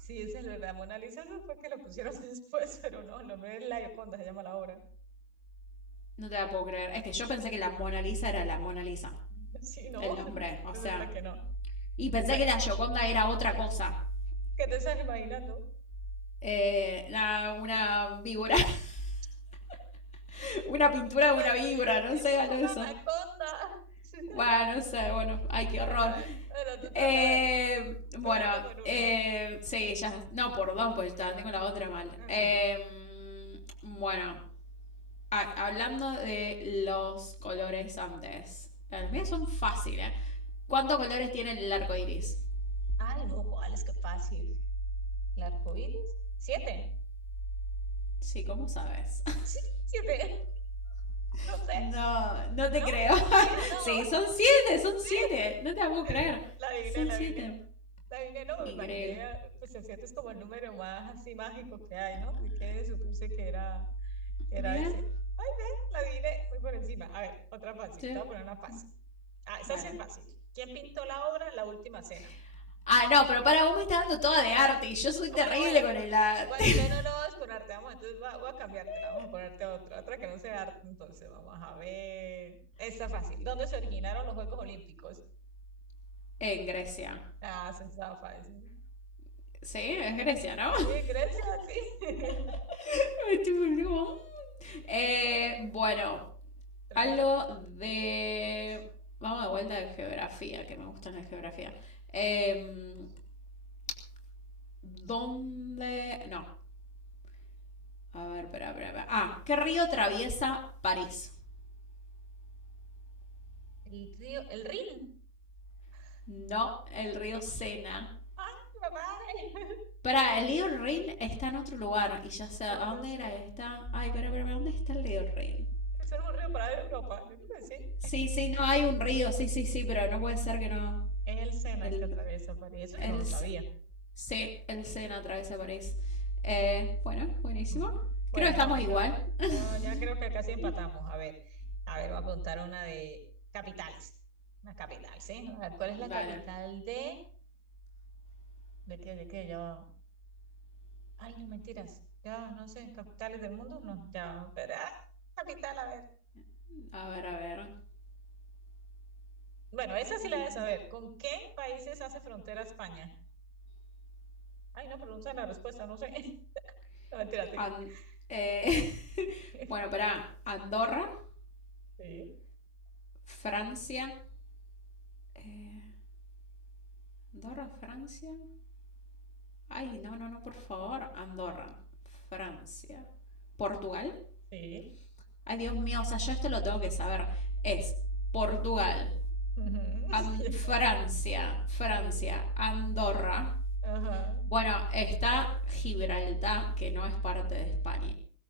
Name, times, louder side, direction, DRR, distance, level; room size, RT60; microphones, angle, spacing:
voice 1, 0.1-4.8 9.3-10.3 10.7-11.4 12.3-12.5 14.6-15.6 21.4-21.9 22.1-23.8 24.0-24.4 25.8-27.4 28.2-29.1 32.2-32.5 43.0-44.5 45.4-46.1 46.4-46.8 49.5-49.6 49.9-50.3 51.5-51.9 52.8-53.0 53.4-54.1 55.0-55.3 56.0-56.2 56.6-57.5 58.1-65.0 65.4-68.8 69.5-70.3 70.5-72.3 75.3-75.8 76.5-85.2 87.4-88.7 90.8-92.4 96.9-97.3 113.9-115.1 115.9-116.2 118.4-119.8 122.7-123.1 126.1-128.2 131.3-133.6 137.7-138.0 138.3-139.0 139.5-141.6 141.9-143.2 143.5-144.1 144.6-147.2 148.9-149.8 151.2-152.0 152.2-154.9 155.4-156.0 159.7-163.1 164.7-166.3 167.1-167.6 167.9-168.1 169.5-169.7 172.0-172.3 184.5-184.8 189.6-190.7 192.0-192.2 193.8-194.4, right 11 dB, 55° right, 7 dB, 6.9 m, -40 dB
voice 2, 6.2-9.1 10.0-11.1 12.0-13.9 16.4-19.2 20.3-22.9 24.3-26.4 26.9-33.6 33.8-34.4 35.3-38.6 38.9-40.3 40.7-42.3 48.2-49.5 51.3-51.5 51.8-56.4 57.0-57.5 58.6-59.2 64.6-64.9 68.0-68.2 68.7-68.8 69.7-69.9 72.2-72.4 72.9-76.9 78.9-79.2 86.4-87.2 89.6-90.9 92.8-96.2 96.9-98.8 99.2-103.1 104.8-106.4 108.1-110.6 110.8-111.3 116.3-118.1 120.0-125.5 128.0-131.0 131.8-132.1 133.0-133.5 134.2-136.2 136.4-137.9 138.4-139.1 139.4-140.0 140.6-140.7 146.1-146.4 156.7-157.7 167.6-167.8 168.3-171.1 173.3-174.1 175.4-175.9 177.3-178.4 179.7-181.7 182.3-183.0 183.6-184.1 185.5-187.9 188.3-189.1 190.1-190.4 190.7-193.5 194.5-198.1, left 2 dB, 15° left, 3 dB, 3.1 m, -31 dB
25.5 x 20.5 x 2.8 m, 0.42 s
supercardioid pair, 140°, 46 cm